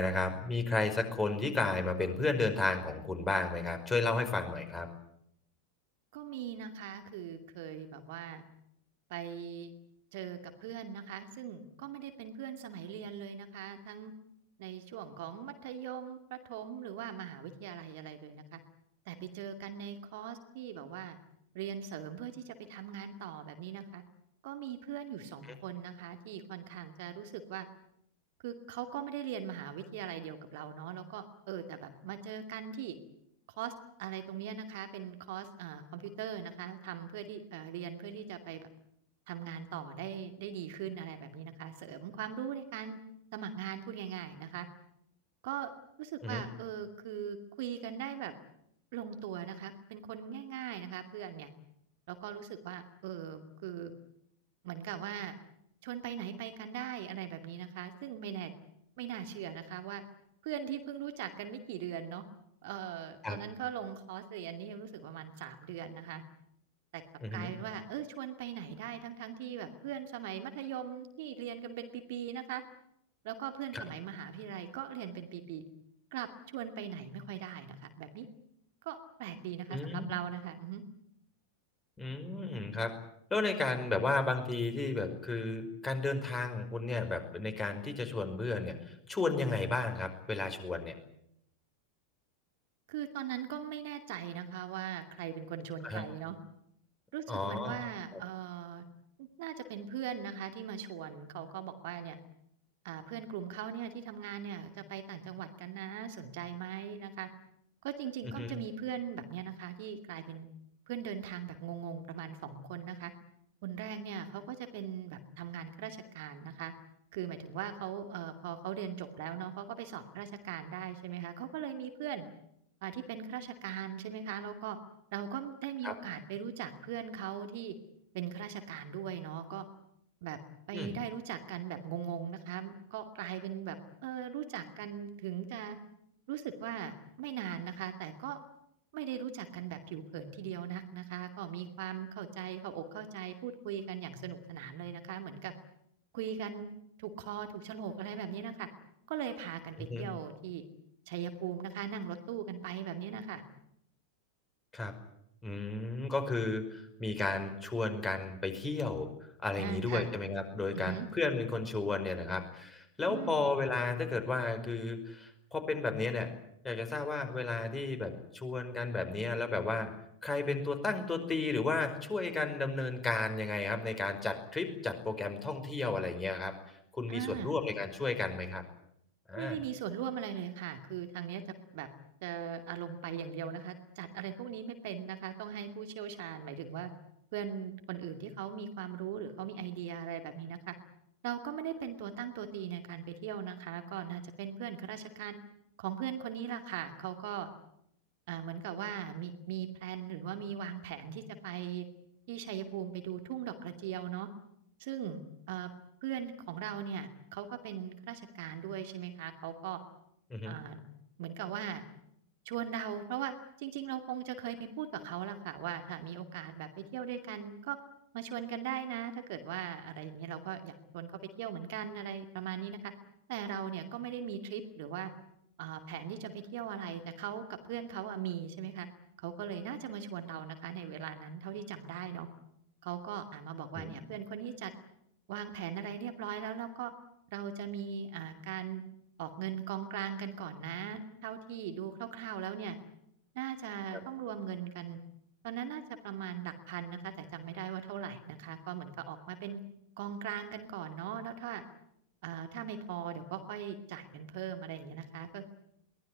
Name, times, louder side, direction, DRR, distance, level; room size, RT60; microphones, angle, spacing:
voice 1, 0.0-4.9 46.2-46.4 63.2-63.4 67.2-67.5 73.7-73.8 79.7-80.1 82.0-82.9 83.3-90.9 95.8-96.0 97.3-98.2 108.4-108.5 125.8-125.9 130.7-130.9 149.9-150.1 154.7-154.9 155.4-159.1 159.4-166.3 166.6-169.9 170.2-178.6 179.3-179.6 210.3-210.6 233.7-234.0, left 3 dB, 15° left, 8 dB, 5.2 m, -33 dB
voice 2, 6.1-8.4 9.1-9.7 10.1-14.1 14.6-18.6 19.1-21.2 21.5-24.0 24.4-27.7 28.4-33.0 33.6-33.7 34.0-38.7 39.3-43.0 43.3-44.7 45.4-45.7 46.0-48.3 48.9-51.5 52.1-53.9 54.6-55.4 55.8-58.5 59.0-60.0 60.4-62.3 62.6-66.2 66.9-67.0 67.3-72.6 73.2-75.6 76.1-78.3 78.8-80.8 92.9-96.4 97.1-98.8 99.2-102.2 102.8-107.3 107.8-110.5 110.9-113.1 113.6-116.7 117.1-122.3 122.8-124.8 125.1-127.7 128.1-129.6 130.2-130.4 130.7-133.8 134.0-135.8 136.3-138.4 138.9-145.5 146.1-146.7 147.0-148.7 149.1-150.6 151.1-153.4 159.6-160.1 160.7-161.1 163.1-163.4 177.1-177.5 179.4-181.4 181.7-181.9 182.2-186.9 187.3-190.8 191.2-195.4 195.8-197.5 198.3-201.9 202.3-204.3 204.8-205.2 205.5-205.7 206.0-209.8 210.4-210.8 211.2-211.8 212.5-217.8 218.1-222.9 223.3-225.1 225.6-228.9 229.2-232.3 232.8-234.7 235.3-236.9 237.3-238.8 239.2-242.8 243.3-245.0 245.4-249.6 250.0-251.6 252.2-255.5, right 9 dB, 50° right, 6 dB, 2.4 m, -40 dB
23.0 x 19.5 x 9.8 m, 0.74 s
figure-of-eight pair, 90°, 0 cm